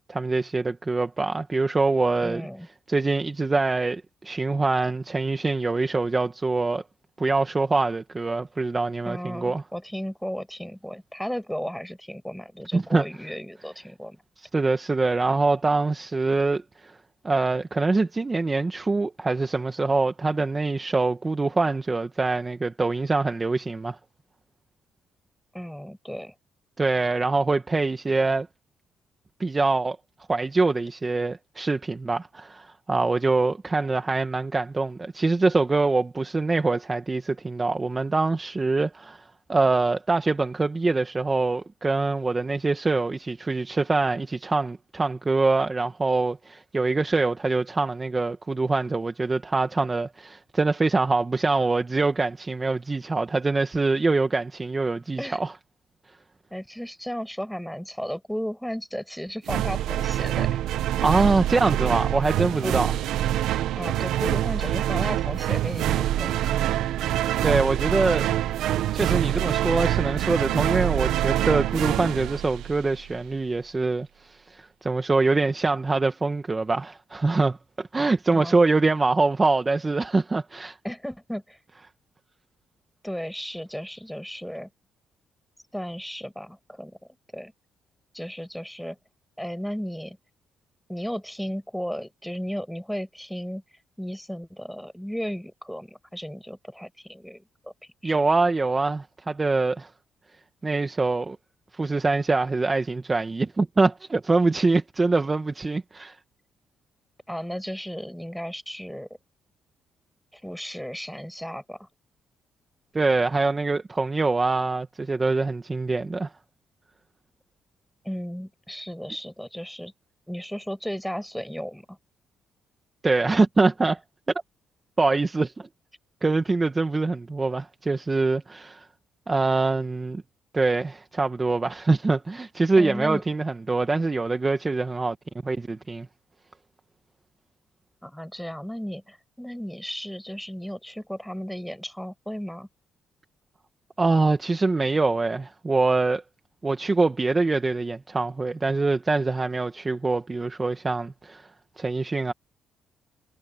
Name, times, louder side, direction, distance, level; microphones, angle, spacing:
voice 1, 0.1-2.4 2.9-6.8 7.2-9.6 12.7-13.1 14.5-17.0 17.2-24.0 26.8-28.5 29.4-30.0 30.3-39.2 39.5-55.5 61.0-63.0 67.4-68.3 68.9-80.8 98.0-99.9 100.6-101.4 101.7-106.2 112.9-116.3 123.0-124.0 125.0-125.7 126.2-128.9 129.3-130.2 130.5-135.1 135.4-136.1 144.0-146.2 146.6-151.5 151.8-152.3, right 3 dB, 25° right, 1.5 m, -24 dB
voice 2, 2.2-2.7 9.0-14.2 25.5-26.3 55.2-55.4 56.5-60.5 62.6-62.8 63.7-66.5 78.3-78.6 80.8-81.6 83.0-84.7 85.7-87.0 87.3-87.5 88.1-89.0 89.4-90.2 90.9-97.7 98.0-98.2 107.3-109.1 110.3-111.9 118.0-119.9 120.3-122.0 132.8-133.2 138.0-142.7, equal, ahead, 7.1 m, -34 dB
sound 1, 59.5-73.1, right 12 dB, 85° right, 1.1 m, -25 dB
cardioid pair, 90°, 0 cm